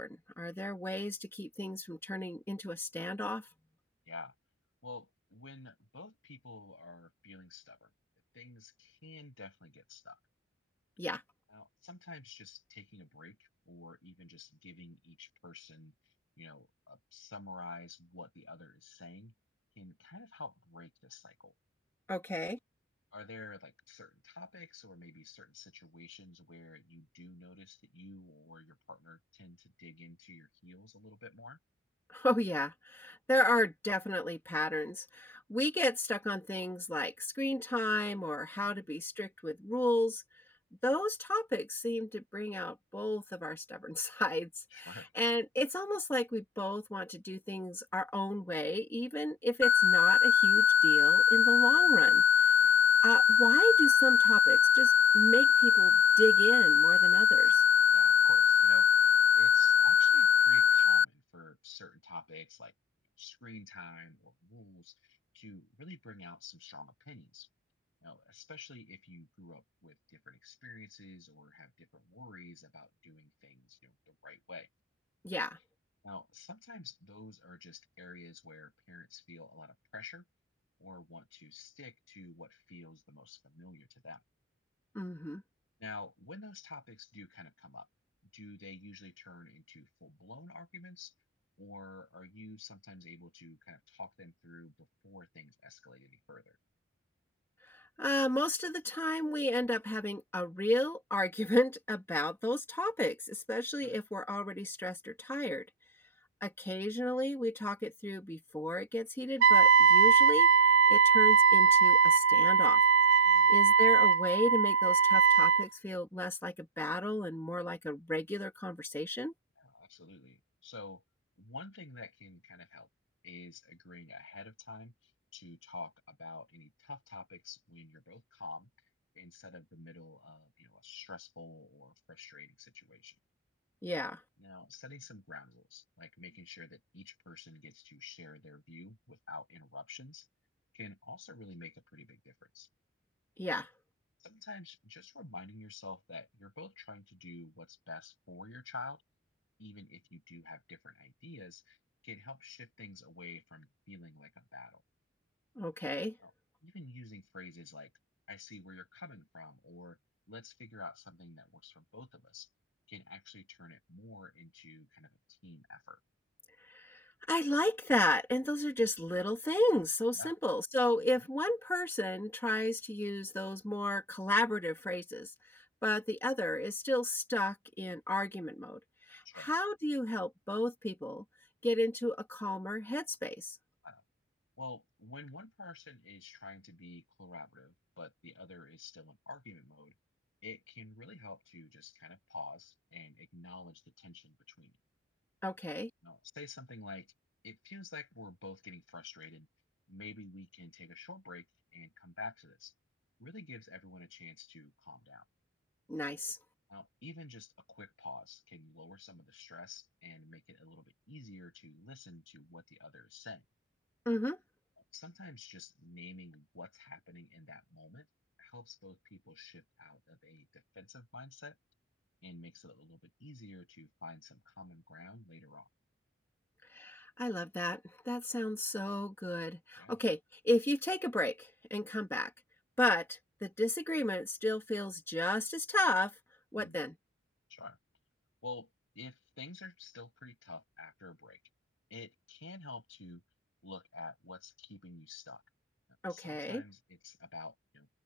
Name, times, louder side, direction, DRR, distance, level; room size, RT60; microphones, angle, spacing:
voice 1, 0.0-3.5 11.0-11.2 22.1-22.6 32.1-40.2 40.8-57.6 75.2-75.6 84.9-85.4 97.6-105.7 106.4-112.8 113.5-119.3 133.8-134.2 143.4-143.7 155.6-156.1 166.6-178.8 179.1-181.2 181.6-183.6 195.4-195.9 205.9-206.4 214.0-214.4 226.7-232.3 232.8-236.1 236.5-236.9 246.0-246.6, left 1 dB, 10° left, 1.6 m, -33 dB
voice 2, 4.8-7.9 8.3-10.2 11.5-15.9 16.4-19.3 19.8-21.5 23.1-31.6 44.7-45.1 52.6-52.7 57.4-57.6 57.9-62.7 63.2-67.5 68.0-74.7 76.0-80.3 80.8-84.2 85.8-87.9 88.3-91.1 91.6-96.6 103.8-104.0 113.2-113.5 119.6-121.0 121.4-122.9 123.2-128.7 129.1-133.2 134.4-140.3 140.7-142.7 144.2-149.0 149.6-151.8 152.0-154.8 156.2-156.3 156.6-157.9 158.3-160.0 160.3-162.5 162.9-166.0 170.2-170.3 171.0-171.3 179.3-179.5 183.8-184.0 184.6-189.9 190.4-194.7 196.0-197.1 197.4-199.5 199.9-201.5 201.7-202.7 203.2-205.2 206.7-213.4 214.9-218.1 218.4-221.6 222.2-225.7 229.8-230.0 236.6-236.8 237.5-237.8 238.4-241.4 241.9-243.2 243.6-245.4 246.1-247.9, left 3 dB, 90° left, 7.0 m, -49 dB
sound 1, 49.6-61.0, left 8 dB, 70° left, 0.4 m, -23 dB
Wind instrument woodwind instrument, 109.4-115.7, right 6 dB, 75° right, 0.5 m, -22 dB
open air
head